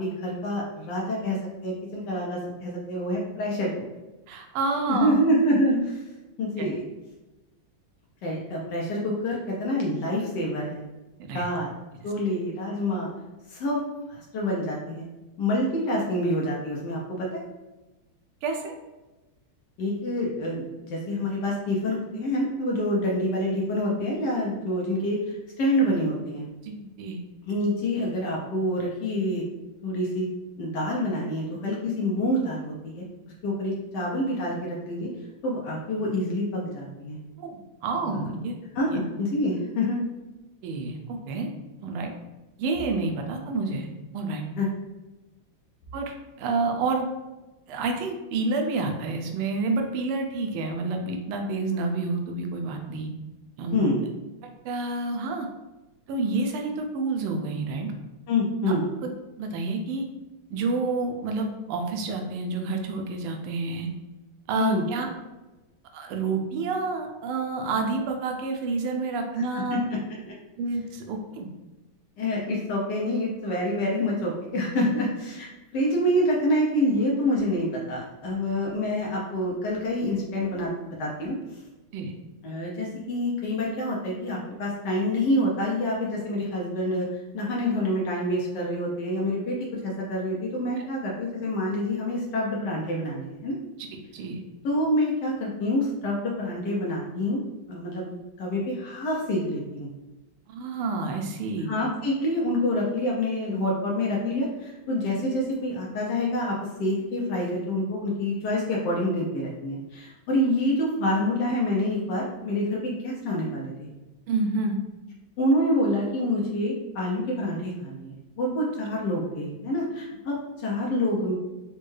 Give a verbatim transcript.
आपके घर का राजा कह सकते हैं, किचन का राजा स कह सकते हैं, वो है प्रेशर कुकर। जी। चलिए, प्रे अ, प्रेशर कुकर कहते हैं ना लाइफ सेवर है। राइट, दाल, यस, छोले, राजमा सब फास्टर बन जाते हैं। मल्टीटास्किंग भी हो जाती है उसमें, आपको पता है? कैसे? एक अ, जैसे हमारे पास टिफ़िन होते हैं, है ना? वो जो डंडी वाले टिफ़िन होते हैं या जो जिनके स्टैंड बने होते हैं। जी, जी, नीचे अगर आपको रखिए थोड़ी-सी दाल बनानी है, तो हल्की-सी मूँग दाल होती है, उसके ऊपर एक चावल भी डाल के रख लीजिए, तो आपके वो ईज़िली पक जाते हैं। ओह! ओह! हाँ, ये ये हाँ, जी। ये ओके, ऑलराइट। ये नहीं पता था मुझे, ऑलराइट। हाँ, और अ, और आई थिंक पीलर भी आता है इसमें, बट पीलर ठीक है, मतलब इतना तेज़ ना भी हो तो भी कोई बात नहीं। अम, हुँ, बट हाँ, तो ये सारी तो टूल्स हो गई, राइट? हुँ, आप हुँ, खुद बताइए कि जो मतलब ऑफ़िस जाते हैं, जो घर छोड़ के जाते हैं, अ, हुँ। क्या अ, रोटियाँ अ, आधी पका के फ्रीज़र में रखना is okay? A, it's okay नहीं, it's very, very much okay. Fridge में ही रखना है कि ये तो मुझे नहीं पता। अब मैं आपको कल का ही इंसिडेंट बना बताती हूँ। जी, अ, जैसे कि कई बार क्या होता है कि आपके पास टाइम नहीं होता या फिर जैसे मेरे हस्बैंड नहाने-धोने में टाइम वेस्ट कर रहे होते हैं या मेरी बेटी कुछ ऐसा कर रही होती है, तो मैं क्या करती हूँ जैसे मान लीजिए हमें स्टफ्ड पराठे बनाने हैं, है ना? जी, जी, तो मैं क्या करती हूँ स्टफ्ड पराठे बनाती हूँ अ, मतलब तवे पे हाफ सेक लेती हूँ। हाँ, आई सी। हाफ सेक लिए, उनको रख लिया अपने हॉटपॉट में रख लिया, तो जैसे-जैसे कोई आता जाएगा आप सेक के फ्राई करके उनको उनकी चॉइस के अकॉर्डिंग देते रहती हैं। और ये जो फ़ॉर्मूला है मैंने एक बार मेरे घर पे गेस्ट आने वाले थे। हुँ, हुँ, उन्होंने बोला कि मुझे आलू के पराठे खाने हैं और वो चार लोग थे, है ना? अब चार लोग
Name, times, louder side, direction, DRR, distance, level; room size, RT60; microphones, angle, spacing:
voice 1, 0.0-3.7 4.9-6.0 6.4-6.8 8.2-10.8 11.3-11.7 12.0-13.1 13.5-13.8 14.1-15.1 15.4-17.3 19.8-26.5 27.5-29.4 29.8-30.3 30.6-33.0 33.4-35.1 35.4-37.2 38.1-38.3 38.7-40.0 44.6-44.7 53.7-54.0 58.3-58.9 64.6-64.8 69.5-69.8 72.2-75.5 75.7-81.3 82.4-87.1 87.3-93.5 94.6-97.4 97.7-99.9 101.7-113.7 115.4-121.3, left 1 dB, 70° left, -3 dB, 1.1 m, -27 dB
voice 2, 4.3-5.1 6.6-6.7 11.2-11.5 18.4-18.7 26.6-27.2 37.4-38.6 38.9-39.0 40.6-41.5 41.8-42.1 42.6-43.9 44.1-44.4 45.9-47.1 47.7-53.1 53.6-53.8 54.4-55.5 56.1-57.9 58.7-58.8 59.0-59.1 59.4-60.0 60.5-63.9 64.5-65.1 65.9-69.8 70.6-71.5 81.9-82.1 90.8-90.9 94.1-94.4 100.5-101.7 114.3-114.8, right 3 dB, 90° right, 3 dB, 1.5 m, -29 dB
4.2 x 2.2 x 3.1 m, 1.1 s
omnidirectional pair, 2.3 m